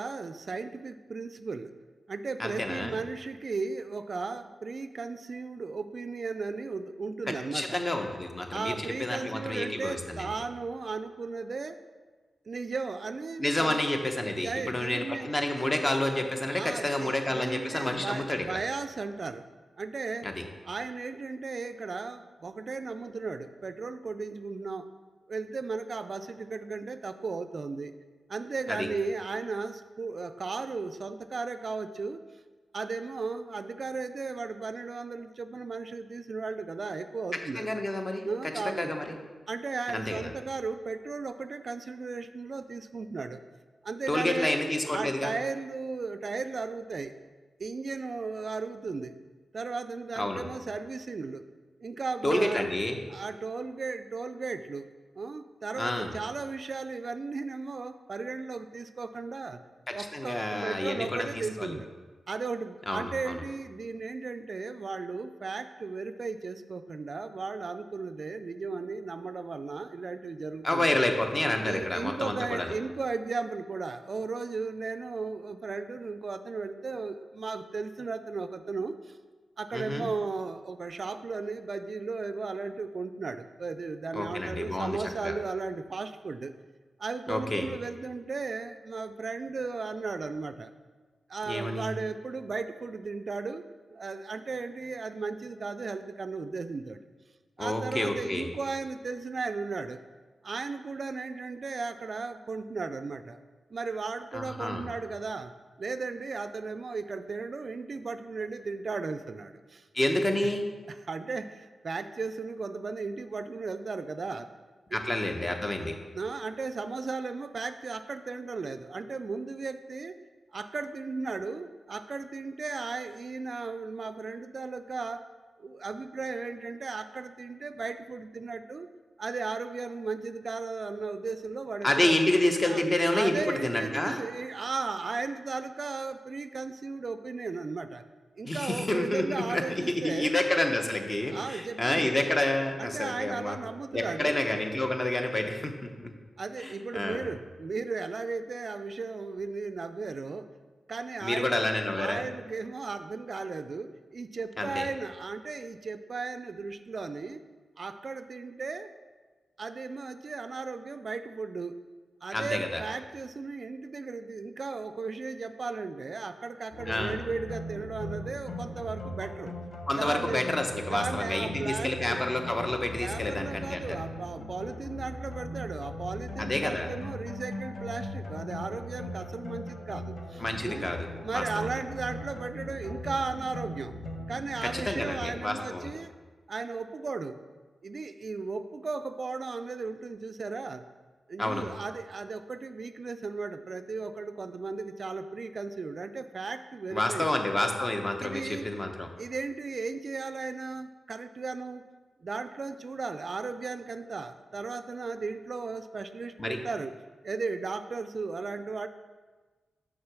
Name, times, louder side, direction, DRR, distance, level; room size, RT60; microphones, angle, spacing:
voice 1, 0.0-1.7 2.1-7.8 8.5-11.8 12.5-13.8 14.3-15.3 16.5-19.5 19.8-20.3 20.7-24.9 25.3-27.9 28.3-32.2 32.7-37.8 38.2-38.9 39.5-43.4 43.8-44.5 44.8-47.1 47.6-49.2 49.5-51.4 51.8-52.7 53.1-54.9 55.1-59.6 59.9-61.9 62.3-71.0 71.7-79.2 79.6-86.5 87.0-90.7 91.3-93.6 93.9-97.0 97.6-100.0 100.4-103.4 103.7-109.8 110.3-110.4 110.9-114.5 114.9-115.0 116.1-120.2 120.5-125.2 125.6-128.9 129.2-132.2 132.7-132.8 133.1-138.0 138.4-140.3 141.3-142.1 142.8-144.4 146.4-150.5 150.9-151.6 151.9-157.4 157.8-158.9 159.6-161.8 162.2-169.5 169.9-170.4 170.9-172.2 173.0-180.9 181.2-184.0 184.3-186.1 186.5-187.4 187.8-190.9 191.3-197.3 198.2-198.7 199.2-201.9 202.2-206.9 207.2-208.9, right 4 dB, 55° right, 10 dB, 0.3 m, -36 dB
voice 2, 2.4-3.0 7.3-10.3 13.4-18.6 20.2-20.3 28.7-28.9 37.5-38.2 38.6-39.1 39.9-40.2 44.1-45.3 50.2-50.4 52.2-53.0 55.8-56.1 59.9-61.7 62.9-63.3 70.6-72.7 79.7-80.1 84.1-85.3 87.3-87.7 91.5-91.9 97.6-98.5 104.3-104.8 109.9-110.6 114.9-115.9 131.8-134.2 138.4-143.6 143.9-146.1 146.6-147.3 151.2-152.3 154.6-154.9 162.3-162.8 166.9-167.2 169.9-174.0 176.4-176.9 180.4-181.7 184.6-185.9 191.4-191.6 196.9-199.1 206.4-206.6, left 1 dB, 25° left, 4 dB, 0.8 m, -29 dB
sound 1, 166.7-185.3, left 1 dB, 60° left, 1.0 m, -39 dB
6.3 x 3.6 x 6.1 m, 1.3 s
cardioid pair, 70°, 0 cm